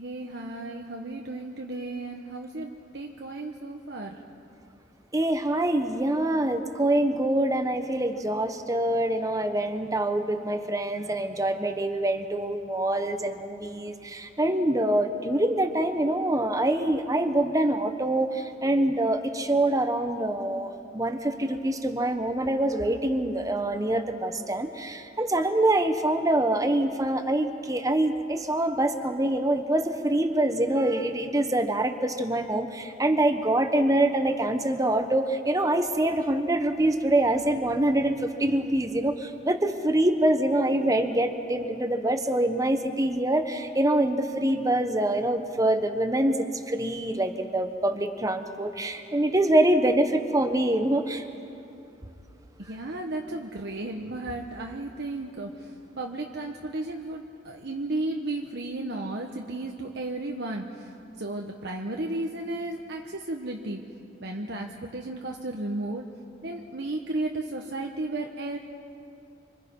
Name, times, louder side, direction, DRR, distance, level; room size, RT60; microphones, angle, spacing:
voice 1, 0.0-4.2 52.6-55.7 56.0-60.9 61.2-63.8 64.2-66.1 66.4-68.6, right 2 dB, 60° right, 1 dB, 1.3 m, -34 dB
voice 2, 5.1-51.2, right 1 dB, 20° right, 7 dB, 1.2 m, -25 dB
26.5 x 25.5 x 5.5 m, 2.7 s
head